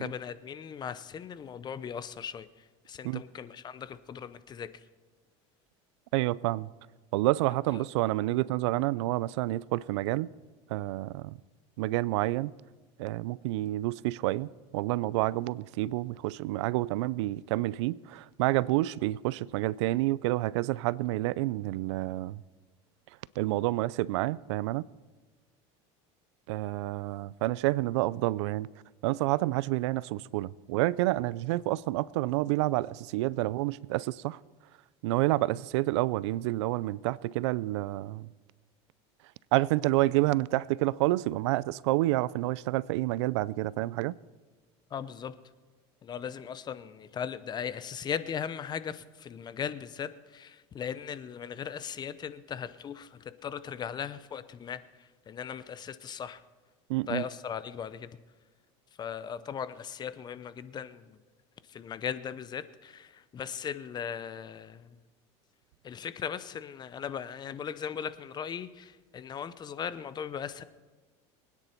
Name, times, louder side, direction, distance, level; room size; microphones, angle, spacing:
voice 1, 0.0-2.5 2.9-4.7 44.9-45.3 46.0-54.8 55.3-56.4 57.1-58.1 59.0-61.2 61.7-64.9 65.8-70.6, left 8 dB, 30° left, 0.7 m, -38 dB
voice 2, 6.1-6.7 7.1-10.3 10.7-11.4 11.8-12.5 13.0-22.4 23.4-24.9 26.5-28.7 29.0-34.4 35.0-38.3 39.5-44.2 56.9-57.3, right 18 dB, 90° right, 0.4 m, -29 dB
23.5 x 9.8 x 4.4 m
supercardioid pair, 125°, 14 cm